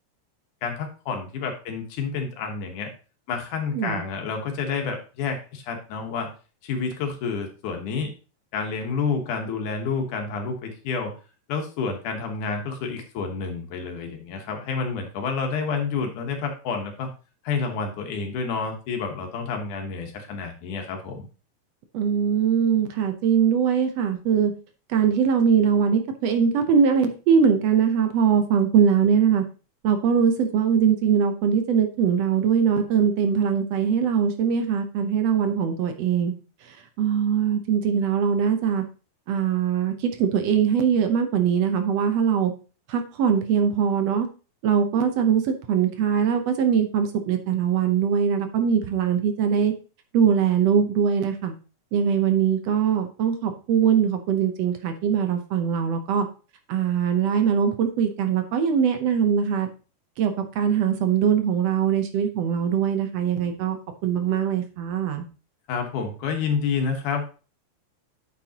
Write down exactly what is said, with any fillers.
การพักผ่อนที่แบบเป็นชิ้นเป็นอันอย่างเงี้ยมาขั้นอืมกลางอะเราก็จะได้แบบแยกให้ชัดเนาะว่าชีวิตก็คือส่วนนี้การเลี้ยงลูกการดูแลลูกการพาลูกไปเที่ยวแล้วส่วนการทำงานก็คืออีกส่วนหนึ่งไปเลยอย่างเงี้ยครับให้มันเหมือนกับว่าเราได้วันหยุดเราได้พักผ่อนแล้วก็ให้รางวัลตัวเองด้วยเนาะที่แบบเราต้องทำงานเหนื่อยเสียขนาดนี้อะครับผมอืมค่ะจริงด้วยค่ะคือการที่เรามีรางวัลให้กับตัวเองก็เป็นอะไรที่ดีเหมือนกันนะคะพอฟังคุณแล้วเนี่ยนะคะเราก็รู้สึกว่าเออจริงๆเราควรที่จะนึกถึงเราด้วยเนาะเติมเต็มพลังใจให้เราใช่ไหมคะการให้รางวัลของตัวเองอ๋อจริงๆแล้วเราน่าจะอ่าคิดถึงตัวเองให้เยอะมากกว่านี้นะคะเพราะว่าถ้าเราพักผ่อนเพียงพอเนาะเราก็จะรู้สึกผ่อนคลายแล้วเราก็จะมีความสุขในแต่ละวันด้วยนะแล้วก็มีพลังที่จะได้ดูแลลูกด้วยน่ะค่ะ ยังไงวันนี้ก็ต้องขอบคุณขอบคุณจริงๆค่ะที่มารับฟังเราแล้วก็อ่าได้มาร่วมพูดคุยกันแล้วก็ยังแนะนำนะคะเกี่ยวกับการหาสมดุลของเราในชีวิตของเราด้วยนะคะยังไงก็ขอบคุณมากๆเลยค่ะครับผมก็ยินดีนะครับ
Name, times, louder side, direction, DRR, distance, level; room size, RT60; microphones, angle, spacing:
voice 1, 0.6-2.9 3.3-6.3 6.6-8.1 8.5-11.1 11.5-17.1 17.4-21.3 65.7-67.2, left 5 dB, 90° left, 3 dB, 2.9 m, -29 dB
voice 2, 21.9-24.5 24.9-29.4 29.8-36.3 36.6-38.8 39.3-42.5 42.9-44.3 44.6-49.7 50.1-51.5 51.9-56.3 56.7-59.7 60.2-65.3, right 7 dB, 65° right, 7 dB, 1.9 m, -22 dB
9.0 x 7.6 x 2.9 m, 0.35 s
omnidirectional pair, 3.4 m